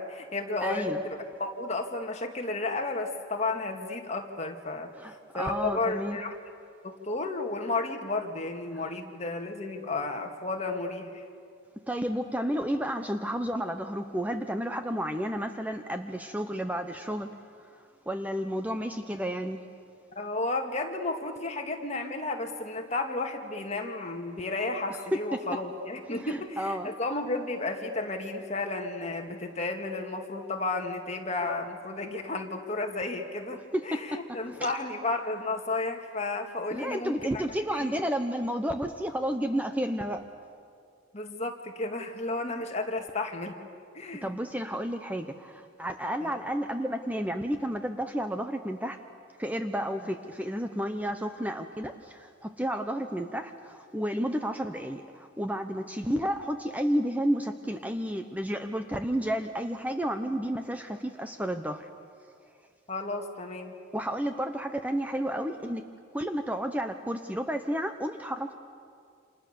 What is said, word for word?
هي بتبقى اوريدي ايوه. بتبقى موجودة أصلا مشاكل الرقبة، بس طبعا هتزيد أكتر. ف اه فيعتبر دي تمام. راحة الدكتور والمريض برضه، يعني المريض لازم يبقى في وضع مريح. طيب وبتعملوا ايه بقى علشان تحافظوا على ظهركم؟ هل بتعملوا حاجة معينة مثلا قبل الشغل بعد الشغل، ولا الموضوع ماشي كده يعني؟ هو بجد المفروض في حاجات نعملها، بس من التعب الواحد بينام بيريح على السرير وخلاص يعني. بس اه. هو المفروض بيبقى فيه تمارين فعلا بتتعمل. المفروض طبعا نتابع، المفروض اجي عند دكتورة زي كده تنصحني بعض النصايح. ف... لا، فقولي لي انتوا بت... ممكن انتوا اعمل بتيجوا ايه. عندنا لما الموضوع بصي خلاص جبنا اخرنا بقى. بالظبط كده لو انا مش قادرة استحمل. طب بصي انا هقول لك حاجه، على الاقل على الاقل قبل ما تنامي اعملي كمادات دافيه على ظهرك من تحت، في قربه او في في ازازه ميه سخنه او كده، حطيها على ظهرك من تحت ولمده عشر دقائق. وبعد ما تشيليها حطي اي دهان مسكن، اي ج- فولتارين جل، اي حاجه، واعملي بيه مساج خفيف اسفل الظهر. خلاص تمام. وهقول لك برضو حاجه تانية حلوه قوي، انك كل ما تقعدي على الكرسي ربع ساعه قومي اتحركي.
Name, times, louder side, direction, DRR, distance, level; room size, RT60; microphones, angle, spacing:
voice 1, 0.0-4.9 5.3-6.4 6.8-11.2 20.2-37.4 37.7-37.9 41.1-43.6 43.9-44.3 46.2-46.3 50.0-50.1 62.9-63.8, left 2 dB, 35° left, 3 dB, 2.1 m, -33 dB
voice 2, 0.6-1.0 5.0-6.2 11.9-17.3 18.1-19.6 25.3-25.4 26.2-26.9 33.7-34.2 34.5-34.7 36.7-40.2 44.2-49.0 49.4-61.9 63.9-65.8 66.1-68.5, equal, 10° right, 6 dB, 0.9 m, -31 dB
29.0 x 27.5 x 7.0 m, 2.2 s
head